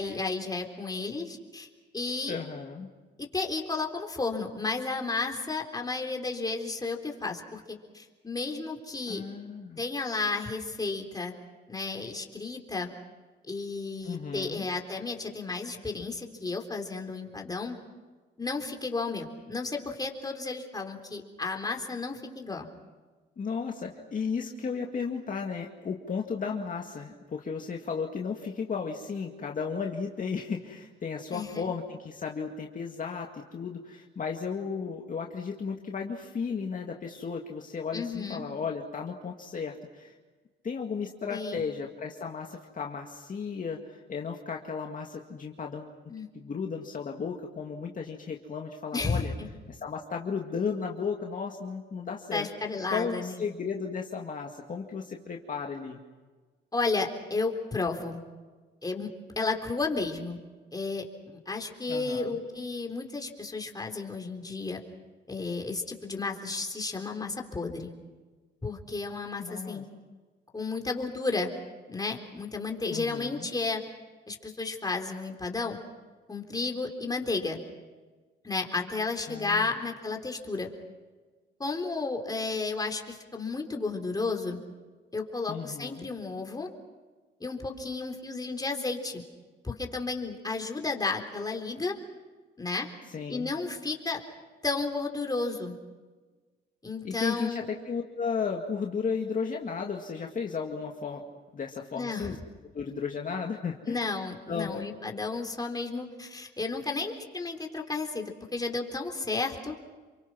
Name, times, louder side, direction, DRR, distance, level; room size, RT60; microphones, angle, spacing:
voice 1, 0.0-1.7 1.9-2.4 3.2-7.6 7.9-9.2 9.8-11.3 11.7-12.9 13.5-17.8 18.4-22.7 31.3-31.7 37.9-38.4 41.3-41.6 46.1-46.3 48.9-49.5 52.3-53.4 56.7-58.2 58.8-60.4 60.7-64.8 65.3-67.9 68.6-69.9 70.5-71.5 71.9-73.8 74.3-75.8 76.3-77.6 78.4-80.7 81.6-84.6 85.1-86.7 87.4-89.2 89.6-92.0 92.6-92.9 93.3-94.2 94.6-95.8 96.8-97.6 102.0-102.3 103.9-109.8, left 3 dB, 20° left, 2 dB, 3.8 m, -33 dB
voice 2, 2.3-2.9 9.1-9.8 14.0-14.6 23.4-40.1 40.6-45.9 46.3-49.3 49.7-52.5 52.9-56.0 61.9-62.4 69.4-69.8 72.9-73.5 79.3-79.7 85.5-86.1 93.1-93.5 97.0-101.2 101.5-102.4 102.7-104.0 104.5-104.9, left 5 dB, 40° left, 1 dB, 2.2 m, -34 dB
28.5 x 24.0 x 6.1 m, 1.3 s
cardioid pair, 90°, 20 cm